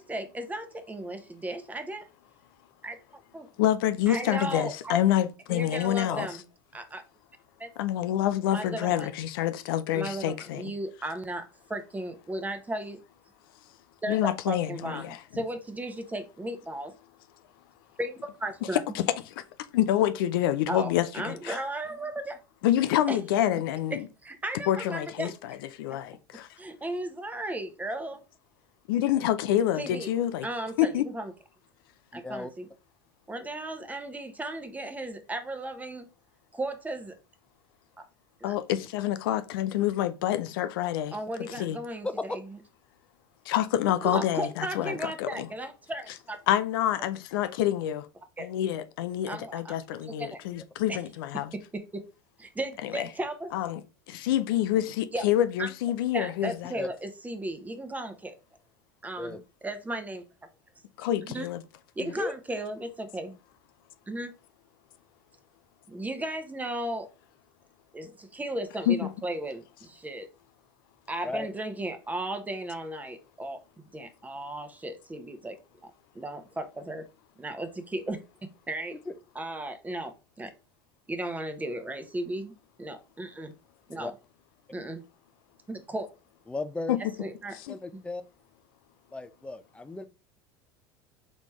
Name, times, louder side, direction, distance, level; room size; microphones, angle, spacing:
voice 1, 0.0-2.0 2.8-3.0 3.3-3.5 4.1-5.0 5.5-6.4 6.7-7.0 7.6-7.7 8.5-9.1 9.9-11.4 11.7-13.0 14.0-16.9 18.0-18.1 18.4-18.8 20.7-22.4 23.1-23.2 23.9-25.3 26.6-28.2 29.8-30.1 30.4-31.3 32.1-32.7 33.3-36.1 36.5-37.1 38.4-38.6 41.1-42.6 44.0-46.4 48.4-48.5 49.3-49.8 50.1-50.4 50.9-51.0 51.5-52.0 52.4-53.5 55.1-55.2 55.6-55.7 56.1-58.3 59.0-60.2 61.3-61.5 62.0-63.4 64.1-64.3 65.9-67.1 67.9-70.3 71.1-73.6 73.9-75.6 76.1-77.0 77.4-78.2 78.7-79.0 79.3-80.1 80.4-80.5 81.1-82.5 82.8-83.5 83.9-84.1 84.7-85.0 85.7-86.1 87.2-87.6 87.9-88.0, right 1 dB, 15° right, 0.9 m, -35 dB
voice 2, 3.6-6.3 7.8-10.6 14.1-15.2 18.9-19.0 19.7-21.6 22.6-24.0 24.7-25.3 25.8-26.5 28.9-30.5 30.8-31.0 38.4-41.2 41.5-41.8 43.5-45.5 46.5-48.1 48.4-51.5 52.8-53.1 53.5-53.8 54.1-56.5 61.0-61.6 62.0-62.1 68.9-69.0 86.9-87.0 87.7-87.8, left 12 dB, 75° left, 0.4 m, -27 dB
voice 3, 32.1-32.5 42.0-42.4 56.8-56.9 59.2-59.4 62.2-62.3 71.2-71.5 78.9-79.2 84.0-84.1 86.5-87.0 87.7-88.2 89.1-90.1, left 3 dB, 10° left, 0.5 m, -35 dB
4.2 x 3.5 x 3.0 m
hypercardioid pair, 90°, 12 cm